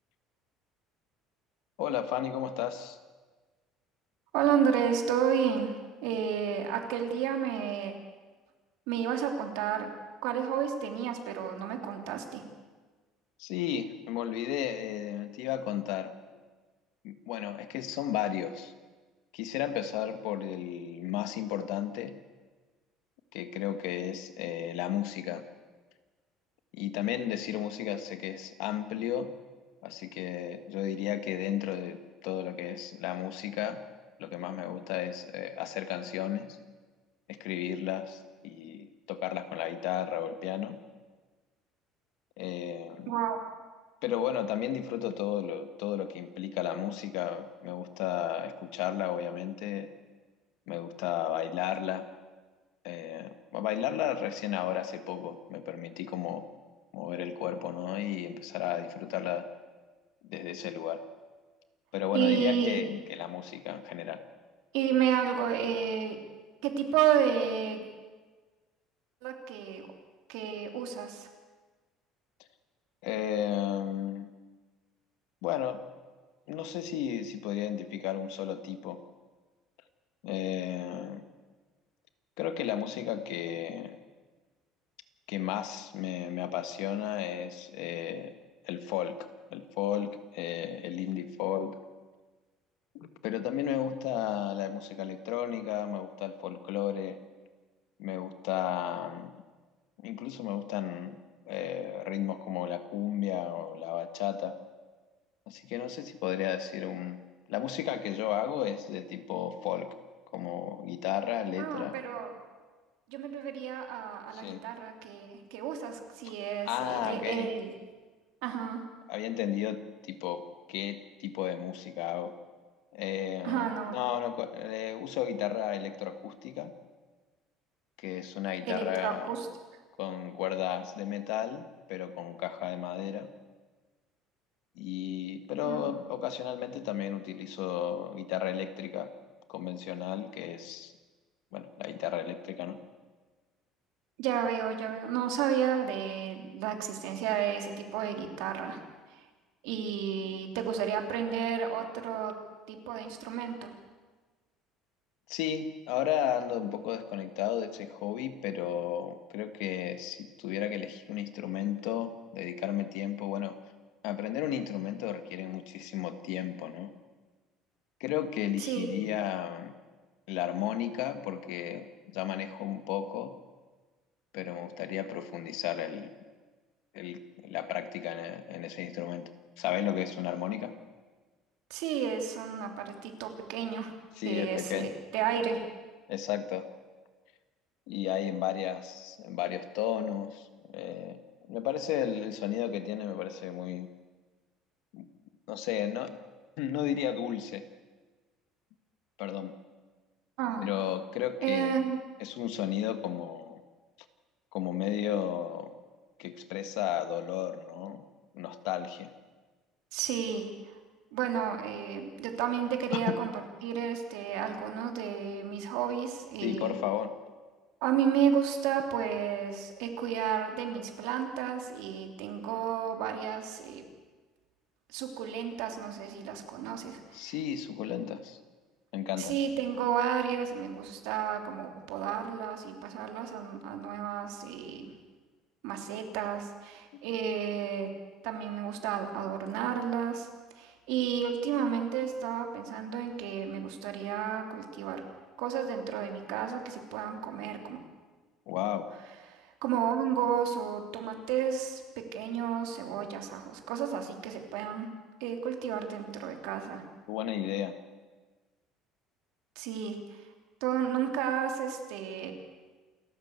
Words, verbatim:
Hola Fanny, ¿cómo estás? Hola Andrés, ¿todo bien? Eh, aquel día me, me ibas a contar cuáles hobbies tenías, pero no me contaste. Sí, me olvidé, eh, te iba a contar. Bueno, es que son varios. Quisiera empezar por el más importante, que creo que es eh, la música. Y también decir música sé que es amplio, así que yo diría que dentro de todo lo que es la música, lo que más me gusta es eh, hacer canciones, escribirlas y tocarlas con la guitarra o el piano. Eh, Wow. Pero bueno, también disfruto todo lo, todo lo que implica la música. Me gusta escucharla, obviamente. Me gusta bailarla. Eh, bailarla recién ahora, hace poco. Me permití como mover el cuerpo, ¿no? Y empezar a disfrutarla desde ese lugar. Pero bueno, diría que, Y, que la música en general. y dime algo, eh, ¿qué tipo de la que, que usas? Eh, bueno, no sé si, si podría identificar un solo tipo. Eh, Creo que la música que, que más me, me apasiona es eh, el folk, el folk, eh, el indie folk, pero también me gusta la música electrónica, me gusta el folclore, me gusta, incluso me gustan eh, ritmos como la cumbia o la bachata, así que no sé si podría decir un... La música que yo hago es de tipo folk, como guitarra, Ah, letra. pero yo me refería a, a la Sí. guitarra que, que usas, si es Ah, ok. de el... Ajá, Había entendido tipo qué tipo de música hago. Eh, ajá, no, no, no, co- eh, uso guitarra electroacústica, que es una guitarra electroacústica. con cuerdas de metal, pero con caja de madera. Y, pero Mm. ocasionalmente también utilizo guitarra eléctrica convencional, que es, bueno, la guitarra eléctrica, ¿no? Ya veo, ya veo. No sabía de la existencia de ese tipo de guitarra. ¿Y te gustaría aprender otro tipo de instrumento? Sí, ahora ando un poco desconectado de ese hobby, pero creo que si tuviera que elegir un instrumento, dedicarme tiempo, bueno, aprender un instrumento requiere muchísimo tiempo, ¿no? Creo que Sí, elegiría la armónica porque ya manejo un poco, pero me gustaría profundizar el, el- la práctica en, en ese instrumento. ¿Sabés lo que es una armónica? sí, es un aparatito pequeño Sí, es que es pequeño. eh, de aire. Exacto. Y hay en varias, en varios tonos. Eh, me parece el, el sonido que tiene, me parece muy, no sé, no, no diría dulce, perdón, Ah, pero creo que eh, es un sonido como, como medio que expresa dolor, ¿no? Nostalgia. sí. Bueno, eh, yo también te quería compartir este, algunos de mis hobbies. Sí, por eh, favor. A mí me gusta pues eh, cuidar de mis plantas y tengo varias eh, suculentas, no sé si las conoces. Sí, suculentas. Me encantan. Sí, tengo varias, me gusta como podarlas y pasarlas a, a nuevas eh, macetas. Eh, también me gusta adornarlas. Y últimamente estaba pensando en que me gustaría cultivar cosas dentro de mi casa que se puedan comer, como Wow. como hongos o tomates pequeños, cebollas, ajos, cosas así que se puedan eh, cultivar dentro de casa. Buena idea. Sí, ¿tú nunca has este,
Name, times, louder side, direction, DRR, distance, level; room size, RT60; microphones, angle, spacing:
voice 1, 1.8-3.0 13.4-16.1 17.0-18.7 19.3-22.1 23.3-25.4 26.7-29.3 29.8-33.8 34.2-36.6 37.3-40.8 42.4-43.1 44.0-49.9 50.7-52.0 52.8-56.4 56.9-59.4 60.3-61.0 61.9-64.2 73.0-74.3 75.4-75.8 76.5-79.0 80.2-81.2 82.4-84.0 85.3-88.3 88.6-89.1 89.5-91.8 92.9-97.2 98.0-99.3 100.0-101.1 101.5-104.5 105.5-107.2 107.5-109.9 110.3-112.0 114.3-114.6 116.2-116.3 116.6-117.5 119.1-119.8 120.0-120.4 120.7-122.3 122.9-126.7 128.0-129.3 130.0-133.3 134.7-139.1 139.5-140.9 141.5-142.8 155.3-163.5 164.0-166.9 168.0-169.7 170.3-173.3 174.3-176.1 176.9-179.2 179.6-180.7 184.2-184.9 186.1-186.6 187.9-190.5 190.7-191.2 191.5-193.9 194.9-195.0 195.5-196.2 196.6-197.6 199.2-199.5 200.6-201.7 202.2-203.6 204.5-205.7 206.2-208.0 208.3-209.1 212.9-213.1 216.4-217.1 227.1-228.4 228.9-229.3 248.5-248.9 257.1-257.7, left 11 dB, 80° left, 10 dB, 1.7 m, -34 dB
voice 2, 4.3-5.7 6.0-7.9 8.9-9.9 10.2-12.4 43.1-43.4 62.1-62.8 64.7-66.2 66.6-67.8 69.2-69.9 70.3-71.3 111.6-112.3 113.1-117.7 118.4-118.8 123.4-124.0 128.7-129.5 135.6-135.9 144.2-148.8 149.6-152.3 152.7-153.7 168.6-168.9 181.7-183.9 184.2-185.6 200.4-200.6 201.4-202.0 209.9-210.8 211.1-213.3 213.6-216.7 217.8-223.8 224.9-227.3 229.2-234.9 235.6-237.9 238.2-240.3 240.6-245.0 245.4-247.8 249.3-251.8 252.1-254.9 255.2-256.8 259.5-260.2 260.6-262.3, right 8 dB, 90° right, 5 dB, 3.2 m, -31 dB
28.5 x 13.5 x 8.1 m, 1.3 s
cardioid pair, 165°, 0 cm